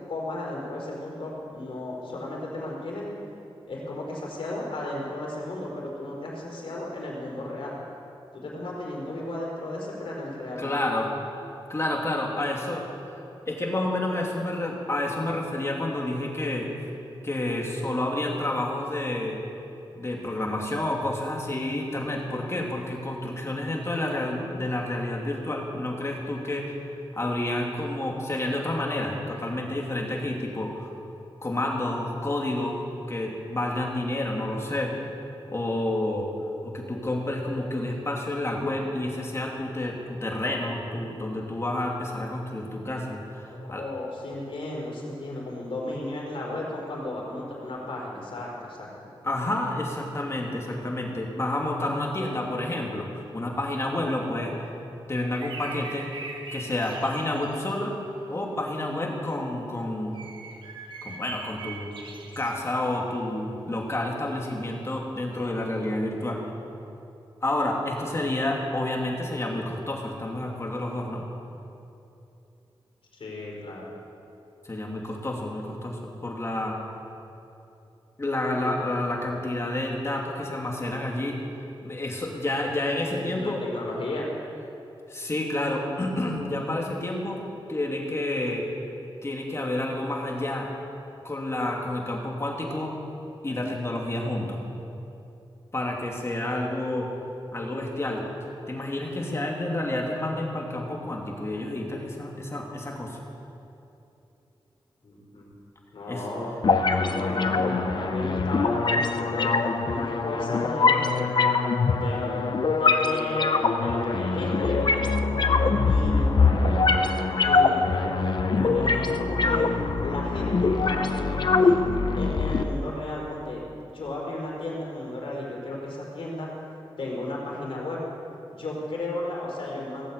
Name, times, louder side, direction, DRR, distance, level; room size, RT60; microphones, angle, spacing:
voice 1, 0.1-3.1 3.7-7.8 8.3-10.8 43.5-49.1 73.1-73.9 83.3-84.3 105.0-105.5 105.9-106.5 106.9-111.3 111.9-119.7 120.0-121.8 122.2-126.5 127.0-128.0 128.5-130.1, left 1 dB, 75° left, -3 dB, 4.3 m, -34 dB
voice 2, 10.6-11.1 11.7-12.9 13.5-16.7 17.2-19.4 20.0-26.7 27.2-30.9 31.4-34.9 35.5-36.3 36.6-43.8 49.2-54.6 55.1-56.1 56.5-57.9 58.3-60.2 61.0-61.9 62.4-66.4 67.4-71.2 74.6-76.8 78.2-81.4 81.8-83.6 85.1-87.4 87.7-88.7 89.2-90.7 91.2-92.9 93.4-94.6 95.7-97.1 97.5-98.2 98.7-103.2 106.1-106.3 118.5-118.9, left 1 dB, 30° left, -1 dB, 2.6 m, -29 dB
sound 1, 55.2-58.4 60.1-62.9, right 3 dB, 65° right, 1.7 m, -41 dB
sound 2, 106.6-122.6, left 4 dB, 55° left, 0.8 m, -23 dB
18.0 x 8.4 x 8.2 m, 2.8 s
wide cardioid pair, 95°, 9 cm